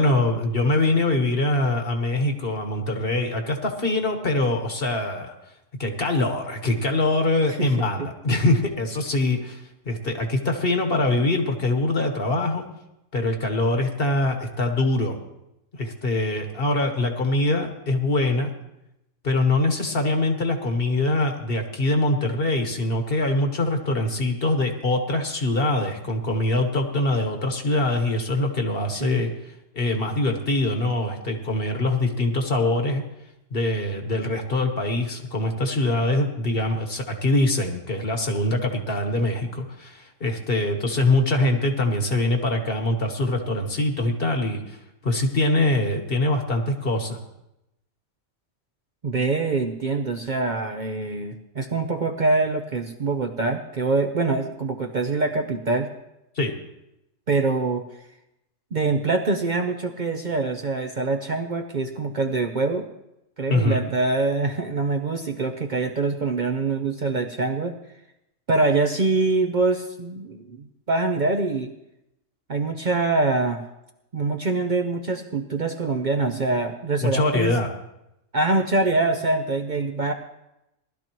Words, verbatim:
Bueno, yo me vine a vivir a, a México, a Monterrey. Acá está fino, pero, o sea, qué calor, qué calor eh, en banda. Eso sí, este, aquí está fino para vivir porque hay burda de trabajo, pero el calor está, está duro. Este, ahora, la comida es buena, pero no necesariamente la comida de aquí de Monterrey, sino que hay muchos restaurancitos de otras ciudades con comida autóctona de otras ciudades y eso es lo que lo hace eh, más divertido, ¿no? Este, comer los distintos sabores de- del resto del país, como estas ciudades, digamos, aquí dicen que es la segunda capital de México. Este, entonces mucha gente también se viene para acá a montar sus restaurancitos y tal, y pues sí tiene, tiene bastantes cosas. Ve, entiendo, o sea, eh, es como un poco acá de lo que es Bogotá, que bo- bueno, es, Bogotá sí es la capital, Sí. pero de en plato sí da mucho que desear, o sea, está la changua, que es como caldo de huevo, creo, y la Ujú. verdad no me gusta, y creo que acá a todos los colombianos no nos gusta la changua, pero allá sí vos vas a mirar y hay mucha, como mucha unión de muchas culturas colombianas, o sea, Mucha restaurantes, variedad. ah, mucha variedad, o sea, entonces de ahí va.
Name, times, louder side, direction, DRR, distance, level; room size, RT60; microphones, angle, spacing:
voice 1, 0.0-5.3 5.8-12.6 13.1-15.2 15.8-18.5 19.2-29.3 29.7-33.0 33.5-44.8 45.0-47.2 56.4-56.5 63.5-63.8 77.0-77.7, left 2 dB, 50° left, 4 dB, 1.5 m, -23 dB
voice 2, 7.6-8.1 29.0-29.2 49.0-55.9 57.3-57.9 58.7-62.9 63.4-67.8 68.5-71.7 72.5-73.6 74.1-77.6 78.3-80.1, right 3 dB, 45° right, 4 dB, 0.7 m, -24 dB
19.0 x 12.0 x 3.0 m, 0.87 s
omnidirectional pair, 1.3 m